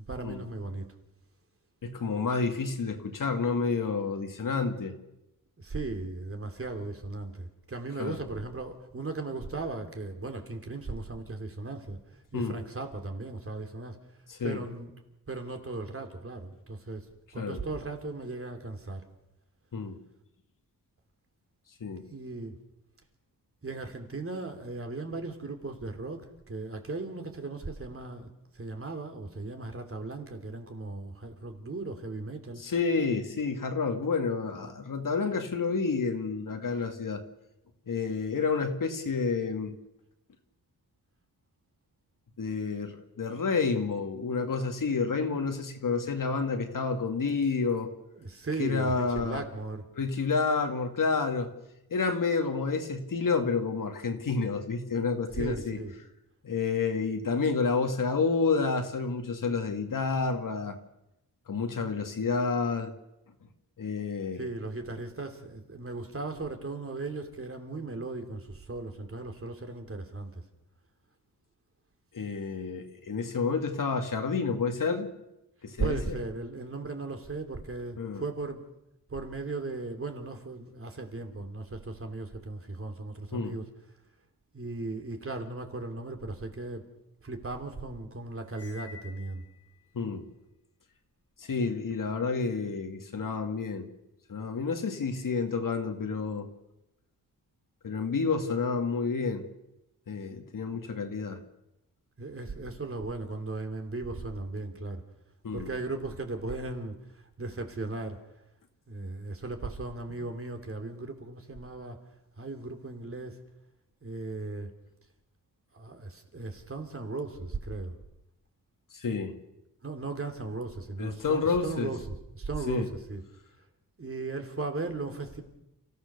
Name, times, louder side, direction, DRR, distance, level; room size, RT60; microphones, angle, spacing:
voice 1, 0.1-0.9 5.6-12.0 12.3-14.0 14.4-14.9 15.3-17.1 17.3-19.0 22.1-22.6 23.6-28.3 28.5-32.6 48.1-49.8 55.3-55.9 64.4-70.4 75.8-78.6 79.1-83.6 84.5-86.9 87.2-89.4 102.2-105.0 105.5-108.2 108.9-112.0 112.4-113.4 114.0-114.7 115.7-118.0 119.8-122.0 122.3-123.2 124.0-125.4, right 3 dB, 35° right, 5 dB, 3.0 m, -37 dB
voice 2, 1.8-5.0 8.0-8.2 12.3-12.5 14.3-14.6 17.4-17.6 19.7-20.0 21.8-22.0 32.6-37.2 37.9-39.8 42.4-47.9 48.6-49.4 50.0-51.5 51.9-55.8 56.4-60.8 61.5-62.9 63.8-64.5 72.1-75.1 75.6-76.2 78.0-78.2 83.3-83.6 89.9-90.3 91.4-93.9 94.3-96.5 97.8-99.4 100.1-101.4 105.4-105.7 110.1-110.2 118.9-119.4 121.0-121.9 122.7-122.9, left 4 dB, 60° left, 5 dB, 2.3 m, -29 dB
Cymbal, 88.5-89.9, left 5 dB, 40° left, 3.0 m, -50 dB
30.0 x 15.0 x 6.8 m, 0.90 s
wide cardioid pair, 105°, 36 cm